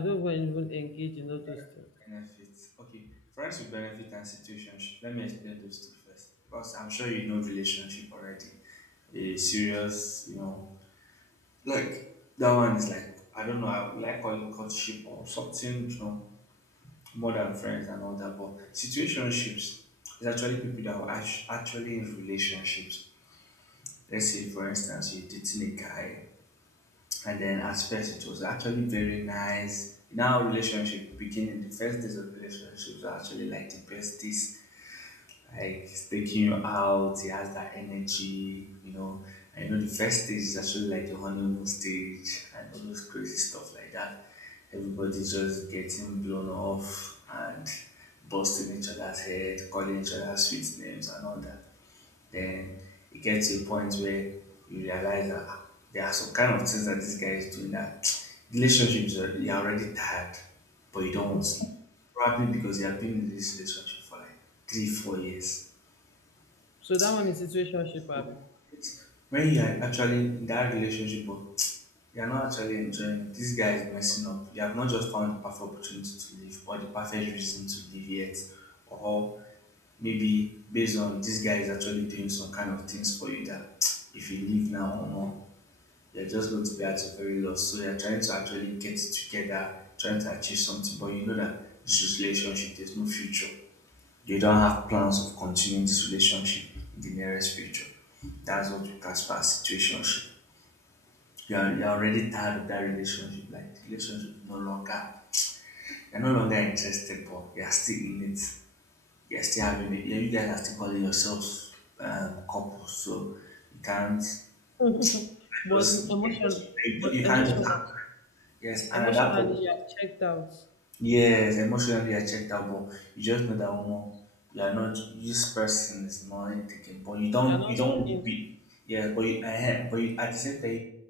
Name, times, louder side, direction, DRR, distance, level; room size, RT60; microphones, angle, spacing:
voice 1, 0.0-1.9 61.3-61.4 66.8-68.4 114.8-115.2 115.6-116.6 117.0-117.8 118.9-120.6 127.5-127.8 128.1-128.2, left 3 dB, 70° left, 11 dB, 0.8 m, -30 dB
voice 2, 3.4-5.8 6.5-8.8 9.1-10.6 11.6-12.0 12.4-13.1 13.3-16.2 17.1-19.7 20.1-23.0 24.1-26.2 27.1-29.8 30.1-34.5 34.8-35.2 35.5-51.6 52.3-52.7 53.1-54.3 54.7-55.6 55.9-60.4 60.9-61.6 62.2-64.3 64.7-65.6 67.0-67.1 68.8-69.0 69.3-71.7 72.1-79.3 80.0-85.3 86.1-89.7 90.0-91.6 91.8-93.5 94.3-97.9 98.2-100.2 101.5-105.1 105.3-108.5 109.3-111.7 112.0-113.6 113.8-114.4 115.0-115.1 115.5-116.0 116.8-118.0 118.6-119.5 121.0-124.1 124.5-128.4 128.9-130.8, left 2 dB, 15° left, 0 dB, 2.5 m, -31 dB
11.0 x 7.5 x 6.7 m, 0.73 s
head